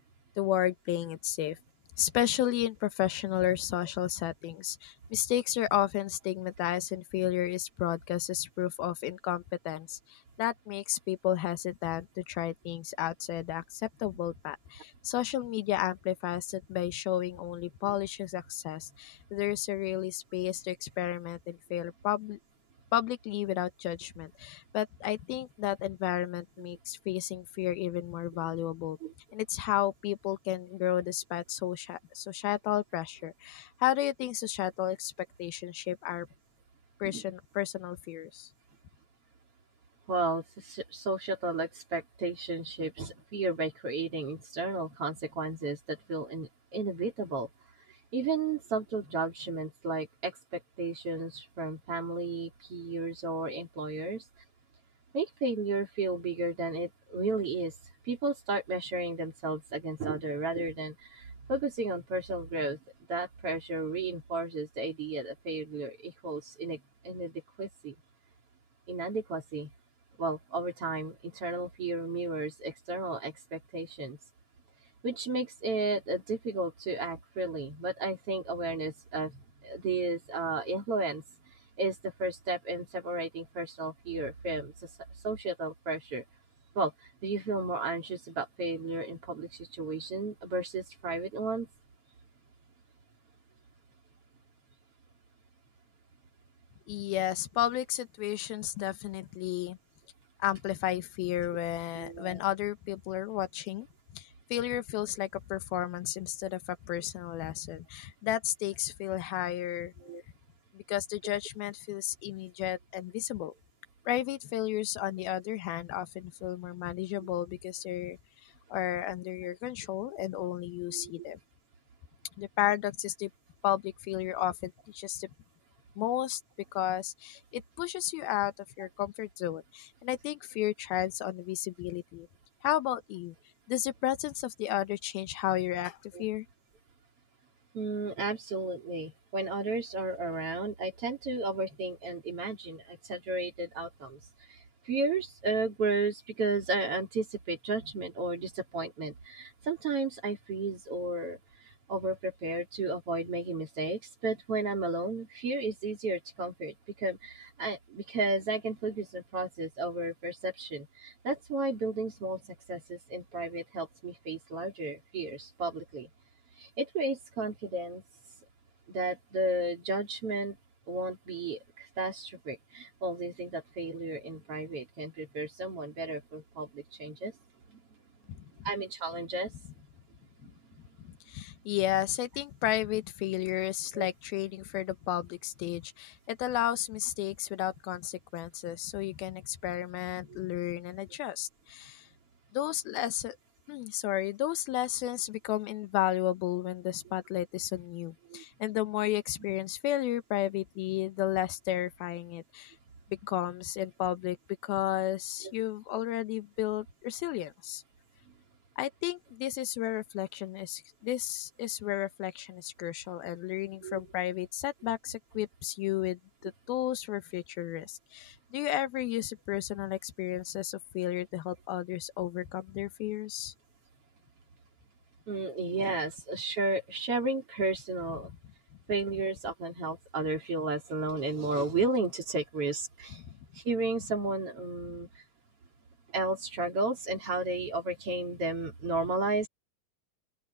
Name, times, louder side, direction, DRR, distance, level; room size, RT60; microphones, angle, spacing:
voice 1, 0.4-1.6 2.0-22.4 22.9-29.0 29.3-35.1 35.4-36.3 37.0-38.5 96.9-99.8 100.4-103.9 104.1-109.9 110.7-113.5 114.1-118.2 118.7-121.4 122.4-123.3 123.6-125.3 126.0-126.4 126.7-132.3 132.6-133.3 133.7-136.5 178.4-178.5 181.0-192.1 192.5-193.4 193.7-202.7 203.1-204.4 204.6-207.8 208.8-223.5 233.2-233.3, left 14 dB, 90° left, 2.9 m, -32 dB
voice 2, 40.1-47.5 48.1-54.2 55.1-57.7 58.1-62.8 63.1-66.8 67.0-67.9 68.9-69.7 70.2-74.2 75.0-81.2 81.8-84.7 85.2-86.2 86.7-86.9 87.2-91.7 102.0-102.4 110.0-110.2 120.9-121.1 136.1-136.2 137.7-144.2 144.5-144.6 144.8-151.4 151.9-162.4 162.7-166.1 166.6-168.0 168.9-170.6 170.9-177.3 178.6-179.5 180.4-180.5 183.9-184.1 190.3-190.4 198.3-198.4 213.8-214.0 225.3-228.3 228.9-233.2 233.5-235.1 236.1-239.5, right 3 dB, 40° right, 3.4 m, -33 dB
open air
omnidirectional pair, 4.2 m